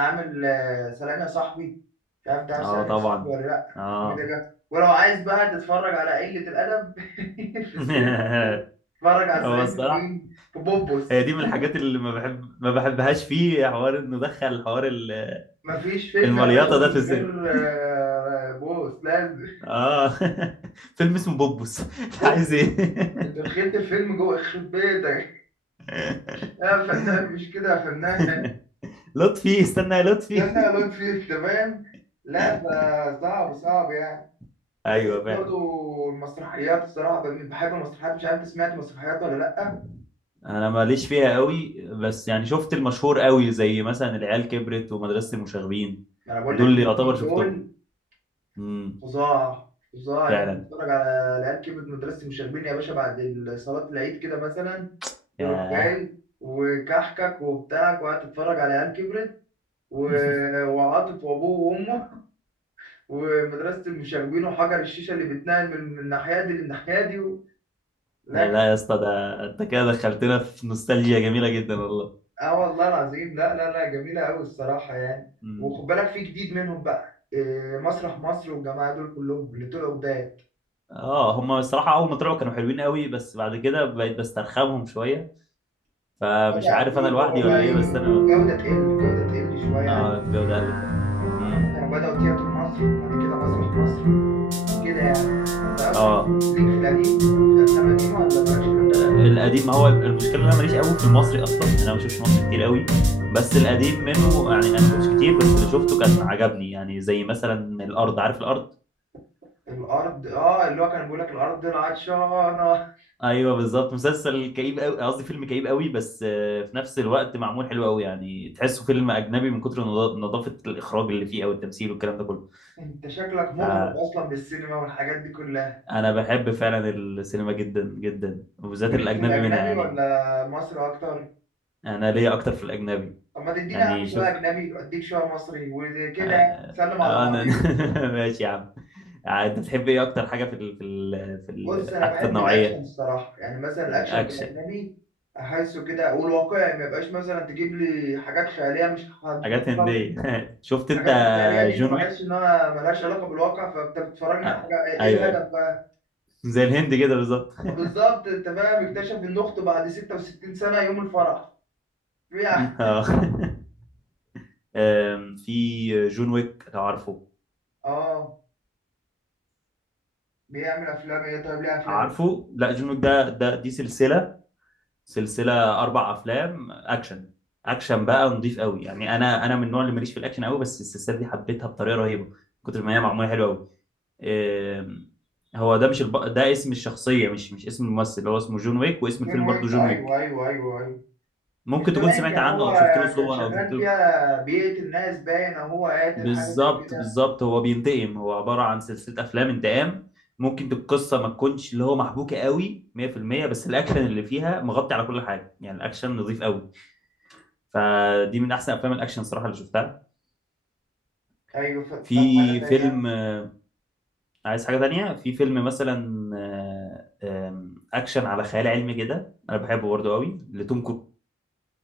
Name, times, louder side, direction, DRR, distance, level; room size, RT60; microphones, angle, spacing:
voice 1, 0.0-1.7 2.2-3.6 4.0-4.4 4.7-8.1 8.4-8.6 9.0-10.2 10.5-11.1 11.4-11.5 15.6-19.5 22.2-22.6 23.2-25.3 26.4-28.4 30.3-31.8 32.2-34.2 35.0-39.7 46.3-47.6 49.0-49.6 49.9-50.4 50.7-54.9 55.4-56.1 56.4-59.3 59.9-62.0 62.8-67.4 68.3-68.5 72.4-75.2 75.6-80.3 86.5-87.9 88.3-90.2 90.4-90.5 91.4-93.9 94.8-95.3 95.8-96.2 96.5-97.2 97.5-99.3 109.7-112.9 122.8-125.7 128.9-131.2 133.3-136.5 136.8-137.5 141.6-144.9 145.3-149.9 150.9-155.8 157.7-161.4 162.3-162.9 167.8-168.3 170.5-172.1 189.2-190.9 191.8-197.0 211.5-212.9, right 2 dB, 40° right, -6 dB, 1.5 m, -25 dB
voice 2, 2.6-3.3 3.8-4.2 7.8-8.6 9.4-10.0 11.1-15.4 16.2-17.2 17.5-17.6 19.7-20.5 20.8-23.3 25.8-26.4 26.9-27.2 28.2-28.5 28.8-30.5 32.4-32.6 34.8-35.4 40.4-46.0 46.5-47.5 48.6-48.9 50.3-50.6 55.0-55.1 55.4-55.9 60.1-60.2 68.3-72.1 75.4-75.8 80.9-85.2 86.2-88.2 89.9-90.7 91.3-91.7 93.4-93.9 95.9-96.3 98.9-102.9 103.3-108.6 113.2-122.4 123.6-123.9 125.9-129.9 131.8-133.1 133.7-134.1 136.2-136.4 137.0-138.6 139.1-141.9 142.2-142.7 144.0-144.4 149.4-152.0 154.4-154.6 155.0-155.3 156.4-157.9 162.6-163.6 164.7-166.5 166.7-167.1 171.9-174.2 175.2-177.3 177.6-182.3 182.6-183.6 184.2-185.0 185.5-190.0 191.7-193.8 196.2-200.0 200.4-206.9 207.3-207.4 207.7-209.9 212.1-213.5 214.4-220.9, equal, ahead, 3 dB, 0.3 m, -23 dB
sound 1, 87.4-106.3, right 3 dB, 65° right, 0.6 m, -20 dB
2.8 x 2.1 x 2.8 m, 0.35 s
head